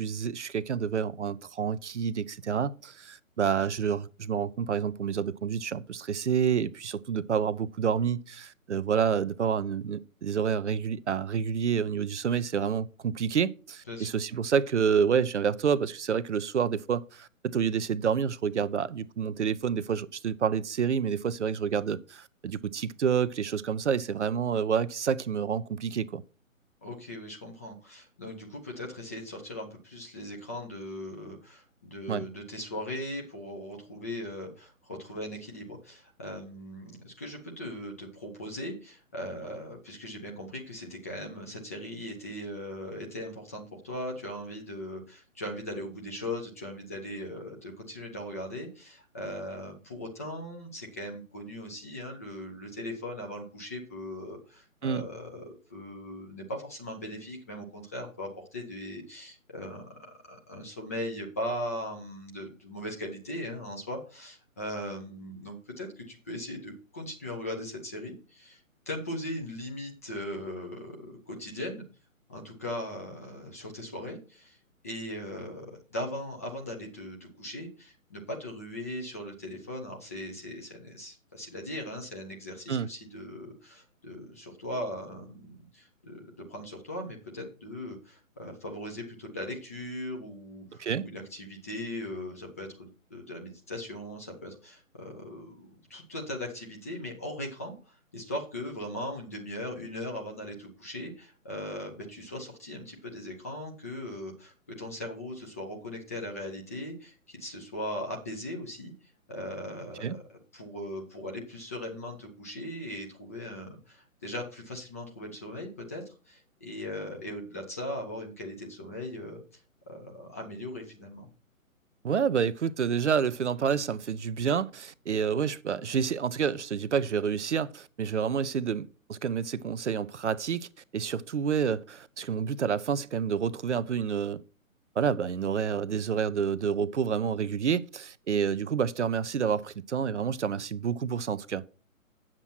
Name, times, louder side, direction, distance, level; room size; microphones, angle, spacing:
voice 1, 0.0-26.2 32.1-32.2 54.8-55.0 82.7-82.9 90.8-91.1 110.0-110.2 122.0-130.7 130.9-134.4 135.0-141.6, right 7 dB, 55° right, 0.6 m, -28 dB
voice 2, 26.8-68.6 68.9-71.9 72.3-74.6 74.8-108.9 109.3-119.4 119.9-121.3, left 1 dB, 10° left, 0.6 m, -39 dB
8.8 x 7.4 x 4.3 m
figure-of-eight pair, 145°, 42 cm